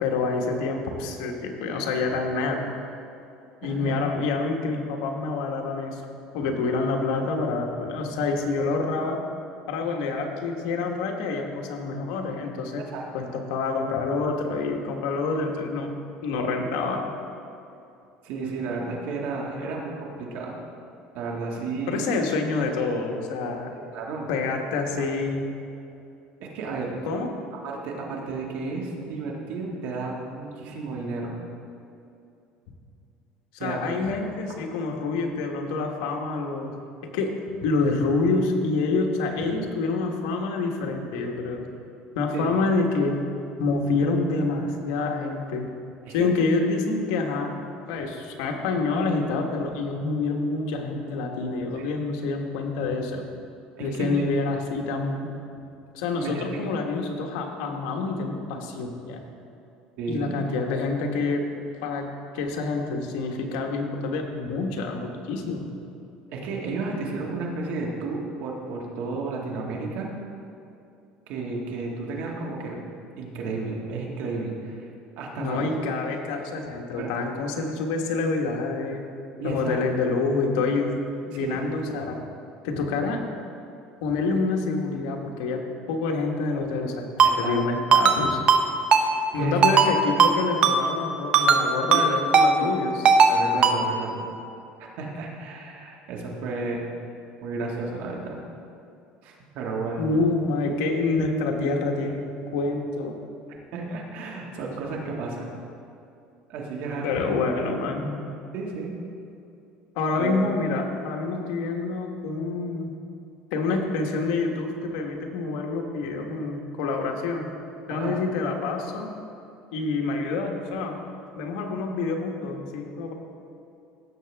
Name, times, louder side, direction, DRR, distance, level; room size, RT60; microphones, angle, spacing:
voice 1, 0.0-2.6 3.6-6.0 6.3-9.2 9.7-12.8 13.1-15.9 16.2-17.0 21.9-23.7 24.3-25.5 27.1-27.3 33.6-36.7 37.0-41.6 42.1-43.2 43.6-45.7 46.1-47.5 47.9-53.2 53.8-55.3 55.9-59.2 60.1-61.5 61.8-62.1 62.3-65.7 75.4-79.0 79.4-80.9 81.3-82.2 82.6-83.2 84.0-88.4 89.3-93.1 100.0-103.2 107.0-108.2 109.9-112.9 113.5-117.5 117.9-119.1 119.7-121.0 121.4-123.1, left 3 dB, 85° left, 2 dB, 1.4 m, -27 dB
voice 2, 3.6-3.9 12.9-13.0 18.2-20.5 21.1-22.0 23.9-24.3 26.4-26.9 27.6-31.3 33.6-33.8 42.3-42.5 46.0-46.3 51.8-51.9 53.8-54.2 56.2-56.4 60.0-60.3 66.3-70.1 71.3-72.8 73.2-74.9 75.2-75.9 77.0-77.1 79.3-79.8 81.3-81.6 87.2-87.6 88.0-88.1 89.3-89.7 91.9-92.1 92.6-92.7 93.3-94.2 94.8-96.8 97.4-98.4 99.2-100.1 103.7-105.5 106.5-107.1 108.5-108.9 110.2-110.4 117.9-118.1, right 3 dB, 65° right, -1 dB, 2.0 m, -32 dB
Ringtone, 87.2-87.3 87.9-88.2 88.5-88.6 88.9-89.0 89.6-89.9 90.2-90.3 90.6-90.8 91.3-91.6 91.9-92.0 92.3-92.5 93.0-93.3 93.6-93.8, right 6 dB, 35° right, 0.7 m, -16 dB
16.5 x 6.9 x 3.5 m, 2.7 s
cardioid pair, 135°, 3 cm